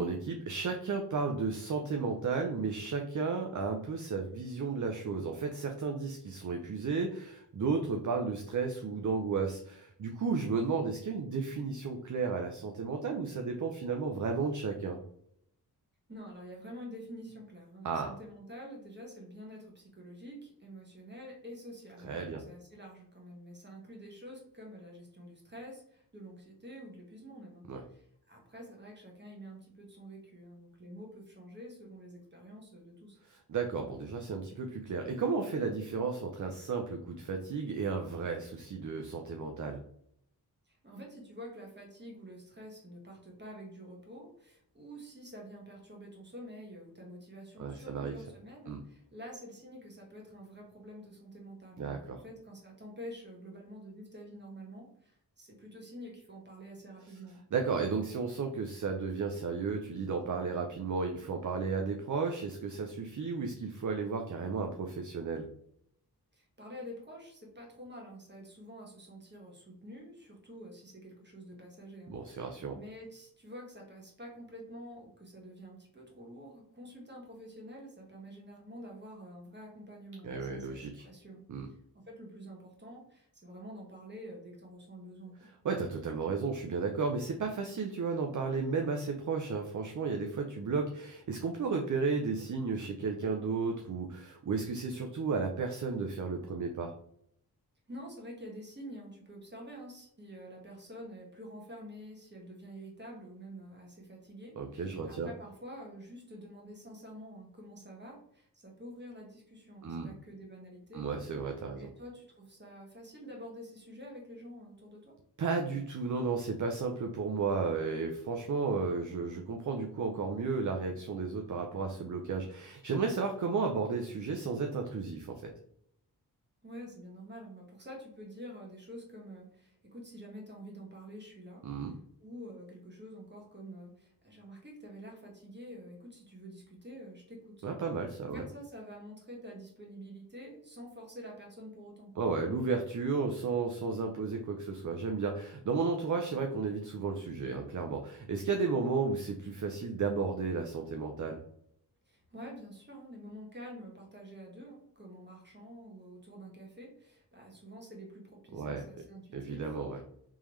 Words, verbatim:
Mon équipe, chacun parle de santé mentale, mais chacun a un peu sa vision de la chose. En fait, certains disent qu'ils sont épuisés, d'autres parlent de stress ou d'angoisse. Du coup, je me demande, est-ce qu'il y a une définition claire à la santé mentale ou ça dépend finalement vraiment de chacun? Non, alors il y a vraiment une définition claire, hein. La santé Ah, mentale, déjà, c'est le bien-être psychologique, émotionnel et social. très Donc bien. c'est assez large quand même, mais ça inclut des choses comme la gestion du stress, de l'anxiété ou de l'épuisement même, hein. Ouais. Après, c'est vrai que chacun y met un petit peu de son vécu, hein, donc les mots peuvent changer selon les expériences de tous. D'accord, bon déjà c'est un petit peu plus clair. Et comment on fait la différence entre un simple coup de fatigue et un vrai souci de santé mentale? En fait, si tu vois que la fatigue ou le stress ne partent pas avec du repos, ou si ça vient perturber ton sommeil euh, ou ta motivation Ouais, ça sur m'arrive plusieurs ça. semaines, Mmh. là, c'est le signe que ça peut être un vrai problème de santé mentale. Donc en D'accord. fait, quand ça t'empêche euh, globalement de vivre ta vie normalement, c'est plutôt signe qu'il faut en parler assez rapidement, hein. D'accord, et donc si on sent que ça devient sérieux, tu dis d'en parler rapidement, il faut en parler à des proches, est-ce que ça suffit ou est-ce qu'il faut aller voir carrément un professionnel? Parler à des proches, c'est pas trop mal, hein, ça aide souvent à se sentir euh, soutenu, surtout euh, si c'est quelque chose de passager, hein. Bon, c'est rassurant. Mais si tu vois que ça passe pas complètement ou que ça devient un petit peu trop lourd, consulter un professionnel, ça permet généralement d'avoir, heu, un vrai accompagnement Eh et ça, oui, c'est c'est logique. précieux. Mmh. En fait, le plus important, c'est vraiment d'en parler, heu, dès que tu en ressens le besoin, quoi. Ouais, tu as totalement raison, je suis bien d'accord, mais c'est pas facile, tu vois, d'en parler même à ses proches, hein. Franchement, il y a des fois tu bloques. Est-ce qu'on peut repérer des signes chez quelqu'un d'autre ou ou est-ce que c'est surtout à la personne de faire le premier pas? Non, c'est vrai qu'il y a des signes, hein, tu peux observer, hein, si, heu, la personne est plus renfermée, si elle devient irritable ou même, heu, assez fatiguée. OK, je Après retiens. parfois, heu, juste demander sincèrement, hein: «Comment ça va?» ça peut ouvrir la discussion, hein, c'est pas Mmh. que des banalités. Ouais, c'est vrai, tu as Et raison. toi, tu trouves ça facile d'aborder ces sujets avec les gens autour de toi? Pas du tout, non, non, c'est pas simple pour moi, heu et franchement, heu, je je comprends du coup encore mieux la réaction des autres par rapport à ce blocage. J'aimerais savoir comment aborder le sujet sans être intrusif, en fait. Ouais, c'est bien normal, hein. Bah, pour ça, tu peux dire, heu, des choses comme, heu: «Écoute, si jamais tu as envie d'en parler, je suis là». Mmh. Ou, heu, quelque chose encore comme, heu: «J'ai remarqué que tu avais l'air fatigué, heu, écoute, si tu veux discuter, heu, je t'écoute». Ouais, pas mal ça, En fait, ouais. ça, ça va montrer ta disponibilité sans forcer la personne pour autant. Ouais, ouais, l'ouverture sans sans imposer quoi que ce soit, j'aime bien. Dans mon entourage, c'est vrai qu'on évite souvent le sujet, hein, clairement. Est-ce qu'il y a des moments où c'est plus facile d'aborder la santé mentale? Ouais, bien sûr, hein, les moments calmes partagés à deux, hein, comme en marchant ou autour d'un café, bah, souvent c'est les plus propices, hein, Ouais, c'est assez é intuitif. évidemment, ouais.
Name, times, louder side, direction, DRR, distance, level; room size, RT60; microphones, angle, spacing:
voice 1, 0.0-15.0 17.8-18.1 22.0-22.4 27.7-27.8 33.3-39.8 47.6-48.1 48.7-48.8 51.8-52.2 57.5-65.5 72.1-72.8 80.2-81.0 81.5-81.7 85.6-96.9 104.6-105.3 109.8-110.1 110.9-111.9 115.4-125.5 131.6-131.9 137.6-138.4 142.2-151.4 158.5-159.1 159.3-160.0, right 4 dB, 50° right, 4 dB, 0.6 m, -33 dB
voice 2, 16.1-33.2 40.7-57.4 66.3-85.5 97.9-111.0 111.7-115.1 126.6-131.6 132.2-137.7 138.2-142.1 152.0-160.0, equal, 25° right, -1 dB, 1.5 m, -48 dB
3.6 x 3.2 x 3.1 m, 0.69 s
cardioid pair, 60°, 39 cm